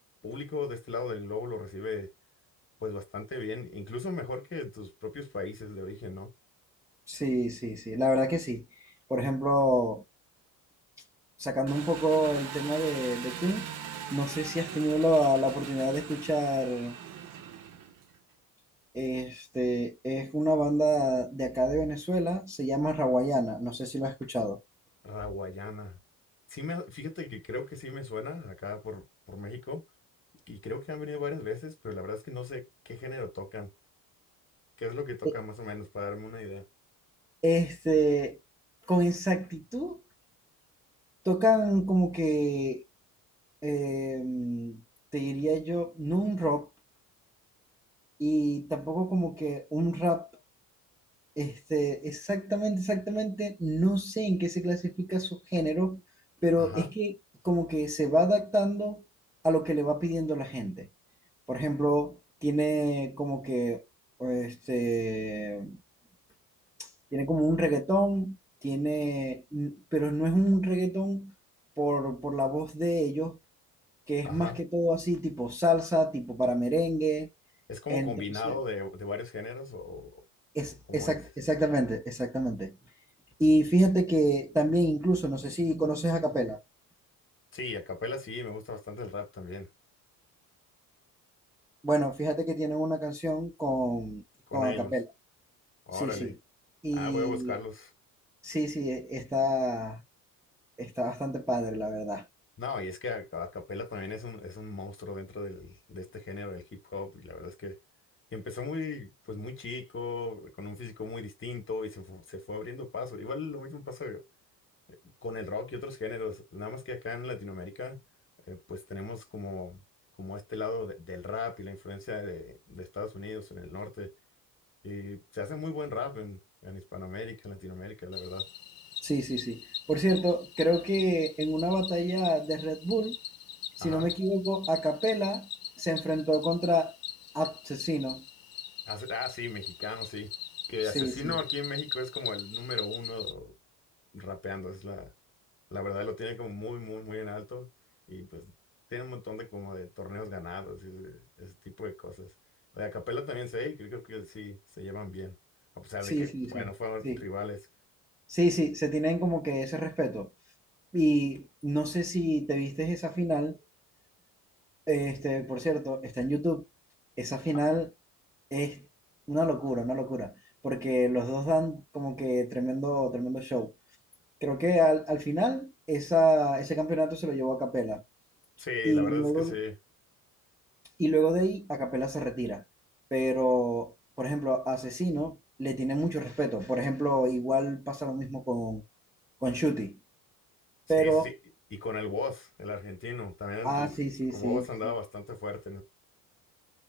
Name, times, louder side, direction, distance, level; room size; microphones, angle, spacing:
voice 1, 0.2-2.1 2.8-6.3 25.0-26.0 26.5-29.8 30.5-33.7 34.8-36.6 56.6-56.9 74.2-74.6 77.7-80.2 80.9-81.1 87.5-89.7 94.5-94.9 95.9-96.3 96.9-97.9 102.6-107.8 108.3-114.2 114.9-118.0 118.5-119.8 120.2-124.1 124.8-128.5 133.8-134.1 138.9-140.3 140.7-143.5 144.1-145.1 145.7-147.7 148.1-148.5 148.9-152.3 152.7-155.3 155.8-157.6 178.6-179.7 191.0-191.3 191.7-193.9 194.3-195.8, left 4 dB, 25° left, 1.2 m, -37 dB
voice 2, 7.1-10.0 11.4-13.7 14.1-17.0 18.9-24.6 37.4-38.4 38.9-40.0 41.2-42.8 43.6-44.8 45.1-46.7 48.2-50.3 51.4-56.0 56.4-57.1 57.4-59.0 59.4-60.9 61.5-63.8 64.2-65.8 66.8-71.3 71.8-73.4 74.1-77.3 77.9-78.1 78.4-78.5 80.5-82.8 83.4-86.6 91.8-94.2 94.5-95.0 95.9-96.3 96.8-97.5 98.4-100.0 100.8-102.2 129.0-129.6 129.9-133.2 133.8-135.5 135.8-136.9 137.3-138.2 140.8-141.4 156.0-156.7 157.0-157.2 158.3-160.3 160.9-163.6 164.9-166.6 167.2-167.9 168.5-168.9 169.3-170.3 170.6-173.7 174.4-178.0 178.8-179.6 181.0-182.6 183.1-183.9 184.2-188.8 189.4-190.0 190.9-191.3 193.6-194.6, right 1 dB, 5° right, 0.7 m, -28 dB
Engine, 11.7-18.2, right 9 dB, 40° right, 0.7 m, -41 dB
Cricket, 128.1-143.3, left 11 dB, 45° left, 0.7 m, -40 dB
3.1 x 2.7 x 2.3 m
hypercardioid pair, 55°, 48 cm